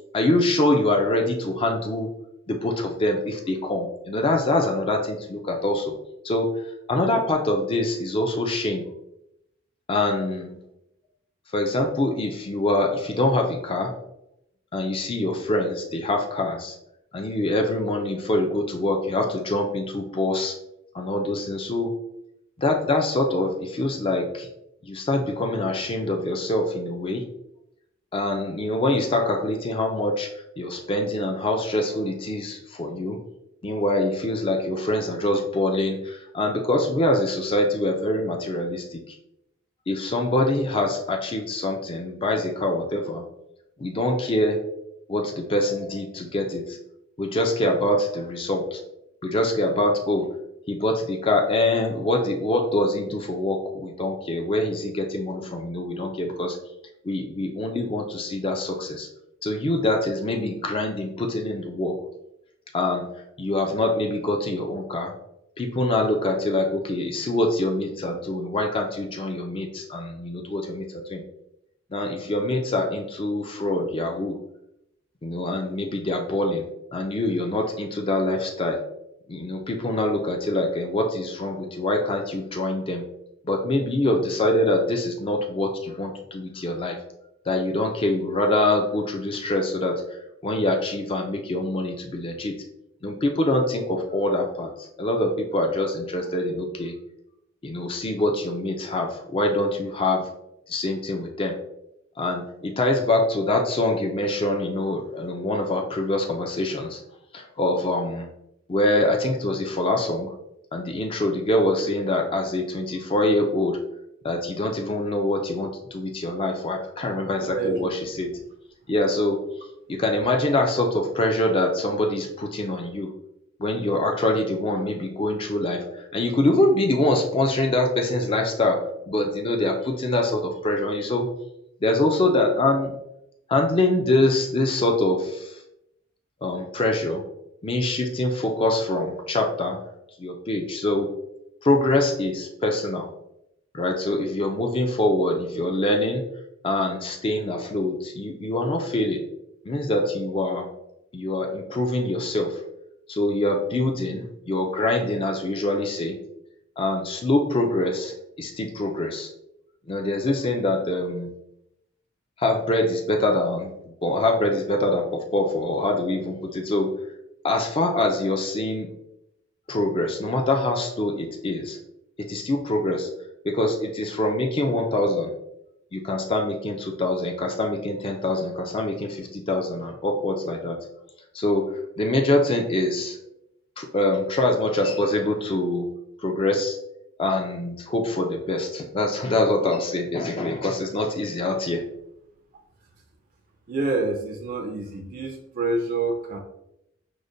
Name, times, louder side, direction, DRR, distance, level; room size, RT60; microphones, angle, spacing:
voice 1, 0.1-2.1 2.5-5.9 6.2-6.5 6.9-8.8 9.9-10.5 11.5-13.9 14.7-16.8 17.1-20.5 20.9-21.9 22.6-24.5 24.8-27.2 28.1-30.3 30.6-33.2 33.6-39.2 39.9-43.2 43.8-44.6 45.1-46.8 47.2-48.8 49.2-50.3 50.7-56.6 57.0-59.1 59.4-62.0 62.7-65.1 65.6-71.2 71.9-74.4 75.2-78.8 79.3-83.0 83.4-87.0 87.5-92.5 93.0-96.9 97.6-100.3 100.7-101.6 102.2-107.0 107.3-108.3 108.7-110.3 110.7-113.8 114.2-118.3 118.9-119.4 119.9-123.1 123.6-131.3 131.8-132.9 133.5-135.6 136.4-137.2 137.6-139.8 140.2-141.1 141.6-143.1 143.7-146.2 146.6-149.2 149.7-150.7 151.1-152.6 153.1-156.2 156.8-159.3 159.9-161.3 162.4-166.9 167.4-168.9 169.7-171.8 172.2-173.1 173.4-175.3 175.9-180.8 181.3-183.2 183.8-185.9 186.2-186.8 187.2-191.8, left 1 dB, 30° left, 3 dB, 0.4 m, -24 dB
voice 2, 117.4-117.9 193.7-196.4, right 3 dB, 45° right, 3 dB, 0.4 m, -27 dB
6.2 x 2.1 x 2.6 m, 0.81 s
head